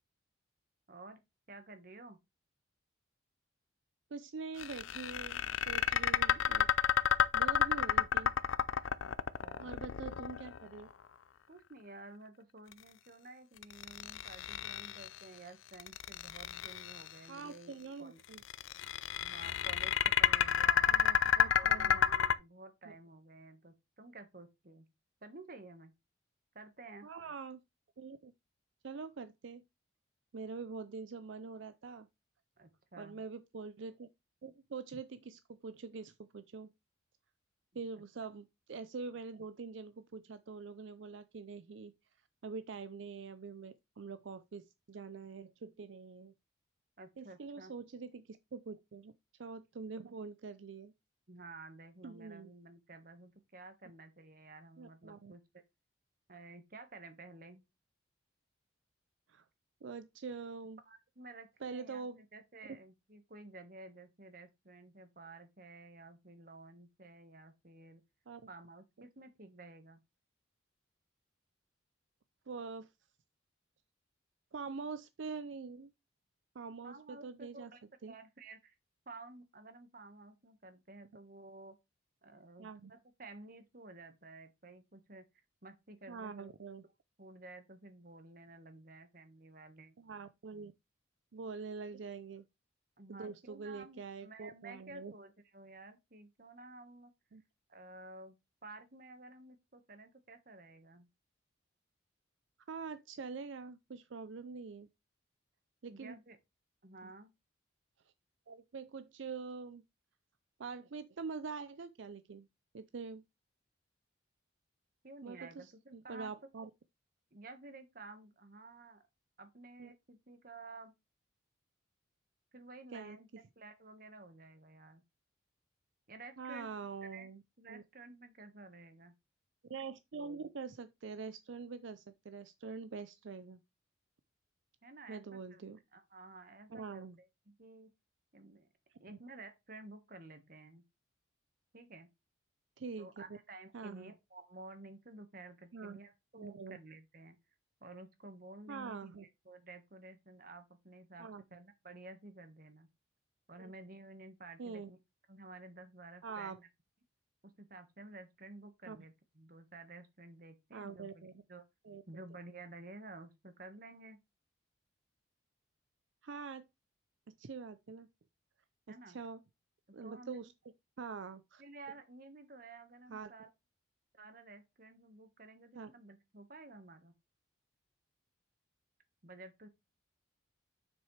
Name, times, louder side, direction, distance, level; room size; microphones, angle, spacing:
voice 1, 0.9-1.2 1.5-2.2 9.0-9.2 9.4-9.7 11.5-17.7 18.0-18.2 19.2-21.0 21.6-24.9 25.2-25.9 26.5-27.1 32.6-33.2 47.0-47.7 51.3-55.4 56.3-57.6 60.9-68.0 68.5-70.0 76.8-78.7 79.1-81.8 82.2-85.2 85.6-86.5 87.2-90.0 93.0-97.1 97.7-101.1 105.9-106.4 106.8-107.3 115.0-116.3 117.3-119.0 119.4-120.9 122.5-123.3 123.6-125.0 126.1-126.8 127.1-127.3 127.6-129.1 134.8-135.6 135.9-137.9 138.3-138.7 139.0-140.8 141.7-142.1 143.0-147.4 147.8-149.1 149.4-152.9 153.5-155.0 155.3-156.7 157.4-161.6 162.1-164.2 168.9-169.2 170.0-170.4 171.6-173.5 174.1-177.1 179.2-179.7, right 2 dB, 45° right, 1.4 m, -53 dB
voice 2, 4.1-6.7 7.3-8.3 9.6-10.9 17.3-18.4 20.9-22.0 27.0-27.6 28.0-28.3 28.8-29.6 30.3-32.1 33.0-34.1 34.4-36.7 37.7-41.9 42.4-46.3 47.2-49.1 49.4-50.9 52.0-52.5 54.8-55.3 59.3-59.5 59.8-60.8 61.6-62.2 68.3-68.4 72.5-72.9 74.5-75.9 76.5-77.7 78.0-78.1 82.6-82.9 86.1-86.8 90.0-90.7 91.3-92.4 93.1-95.1 97.3-97.4 102.7-104.9 105.8-106.2 107.0-107.1 108.5-109.8 110.6-112.5 112.7-113.2 115.2-116.7 119.8-119.9 122.9-123.2 126.4-127.4 127.7-127.8 129.7-133.6 135.1-135.8 136.7-137.2 142.8-143.1 143.7-144.1 145.7-146.0 146.4-146.8 148.7-149.2 151.2-151.4 153.6-153.7 154.6-154.9 156.2-156.6 158.9-159.0 160.7-161.3 161.8-162.0 166.2-166.7 167.4-168.1 168.9-169.4 169.9-170.5 171.0-171.6 173.1-173.3 175.7-175.9, right 5 dB, 75° right, 0.5 m, -45 dB
sound 1, 4.6-10.8 13.6-15.2 15.7-17.1 18.3-22.3, left 9 dB, 85° left, 0.5 m, -30 dB
7.4 x 6.1 x 3.2 m
head